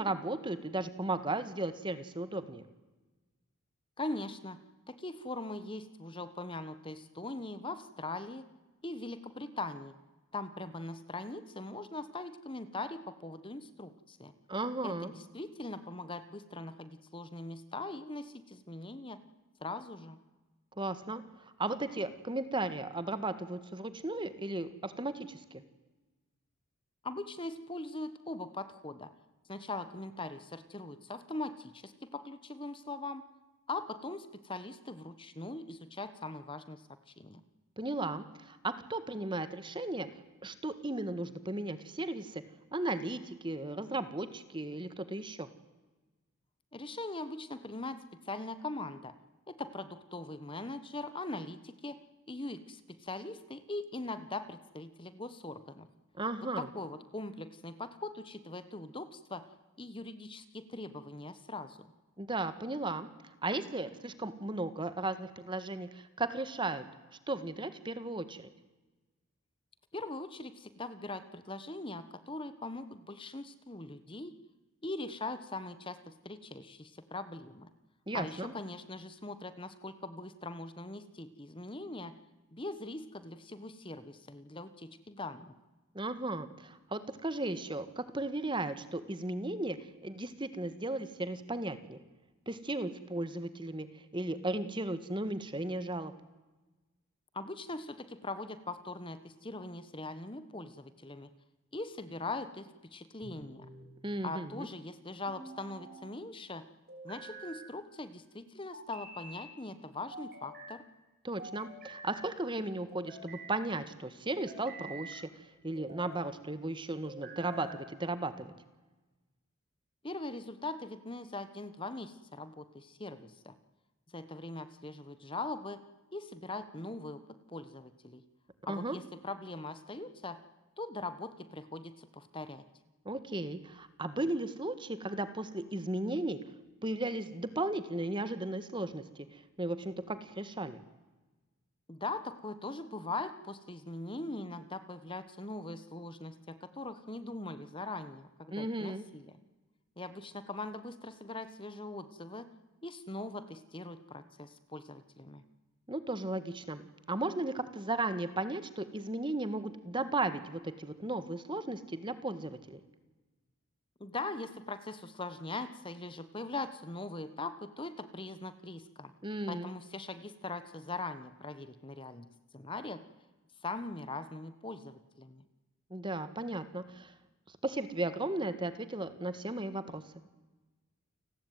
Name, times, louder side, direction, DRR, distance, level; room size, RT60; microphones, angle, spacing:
voice 1, 0.0-2.6 14.5-15.1 20.8-25.6 37.8-40.1 40.4-42.4 42.7-45.5 56.2-56.7 62.2-63.1 63.4-66.8 67.3-68.5 78.1-78.5 85.9-92.0 92.5-96.1 104.0-104.7 111.2-115.3 115.6-118.5 128.7-129.0 133.0-136.4 136.8-139.0 139.3-140.8 148.5-149.0 155.9-156.8 157.1-162.8 169.2-169.7 175.9-177.1 177.6-180.0, right 2 dB, 20° right, 12 dB, 1.6 m, -35 dB
voice 2, 4.0-4.6 4.9-8.4 8.8-9.9 10.3-14.3 14.8-19.2 19.6-20.2 27.0-29.1 29.5-33.2 33.7-37.4 46.7-49.1 49.5-52.0 52.3-55.9 56.6-59.5 59.8-61.9 69.9-74.3 74.8-77.7 78.1-82.1 82.5-85.5 97.3-101.3 101.7-103.7 104.2-106.6 107.0-110.8 120.0-123.5 124.1-125.8 126.1-127.2 127.5-128.2 128.6-130.4 130.8-132.6 141.9-149.4 150.0-152.5 152.8-155.4 164.0-169.1 169.5-172.3 172.5-173.0 173.6-175.4, left 2 dB, 25° left, 13 dB, 1.1 m, -41 dB
sound 1, 103.2-103.9 105.3-106.0 106.9-107.7 108.7-109.5 110.1-110.8 111.4-112.3 112.9-113.5 114.3-115.2 115.7-116.3 117.0-117.9, right 2 dB, 45° right, 5.8 m, -47 dB
29.5 x 20.0 x 9.4 m, 1.1 s
head